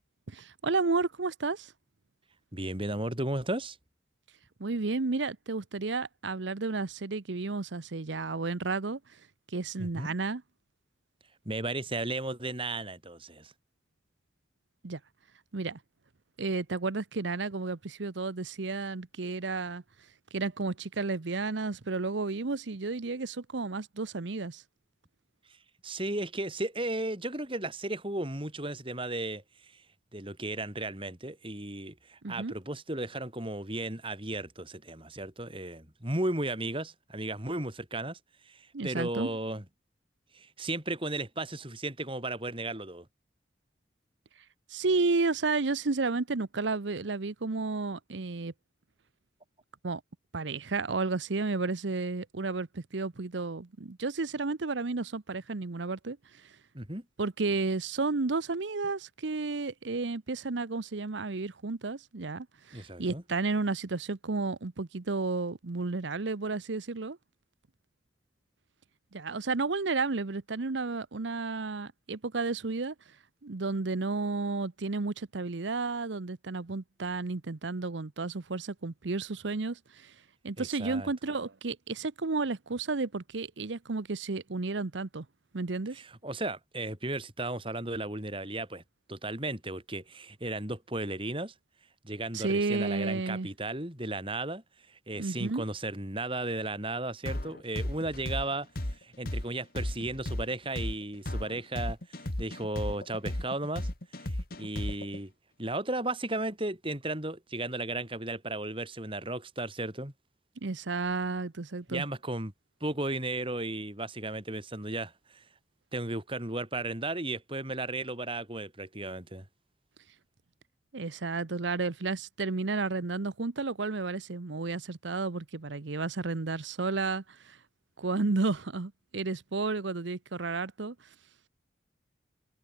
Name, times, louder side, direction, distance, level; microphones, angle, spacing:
voice 1, 0.3-1.7 4.6-9.0 9.5-10.4 14.8-15.0 15.5-15.8 16.4-19.8 20.3-24.6 32.2-32.5 38.7-39.3 44.7-48.5 49.8-50.0 50.3-56.2 57.2-67.2 69.1-72.9 73.4-80.1 80.4-85.3 85.5-86.0 92.3-93.5 95.2-95.6 110.6-112.0 120.9-127.6 128.0-130.9, right 3 dB, 80° right, 0.9 m, -32 dB
voice 2, 2.5-3.8 9.8-10.1 11.5-13.5 25.8-29.8 30.1-38.2 38.5-39.6 40.3-43.1 56.7-57.0 62.7-63.2 80.6-81.1 85.9-88.8 89.1-91.5 92.0-98.7 99.0-103.9 104.2-105.3 105.6-110.1 111.9-112.5 112.8-115.4 115.9-119.4, right 2 dB, 30° right, 4.3 m, -35 dB
sound 1, 97.3-105.2, left 1 dB, 55° left, 2.2 m, -34 dB
head